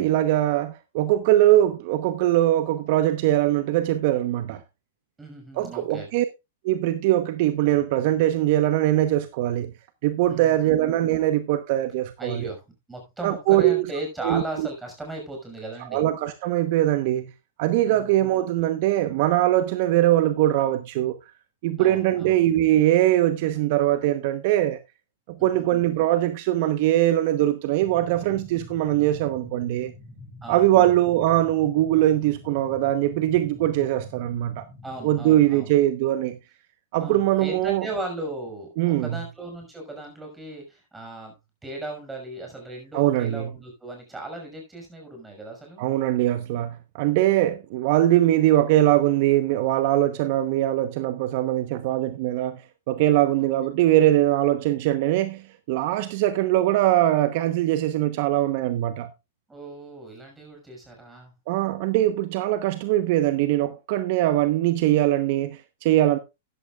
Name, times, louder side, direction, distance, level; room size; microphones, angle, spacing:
voice 1, 0.0-4.6 5.6-6.2 6.6-9.7 10.0-12.5 13.2-13.8 14.2-14.7 15.8-17.3 17.6-21.2 21.6-24.8 25.3-29.9 30.5-34.7 35.0-36.4 36.9-37.9 38.8-39.2 42.9-43.5 45.8-52.6 52.9-59.1 61.5-66.2, right 14 dB, 50° right, 1.0 m, -22 dB
voice 2, 5.2-6.1 10.3-10.7 12.2-12.6 12.9-16.0 17.8-18.1 21.8-22.4 25.4-25.7 30.4-31.0 34.8-35.7 37.0-38.7 39.0-41.3 41.6-45.9 59.5-61.3, right 2 dB, 10° right, 5.8 m, -37 dB
sound 1, 27.8-35.6, left 2 dB, 10° left, 3.7 m, -46 dB
13.5 x 11.0 x 2.4 m
hypercardioid pair, 140°, 0 cm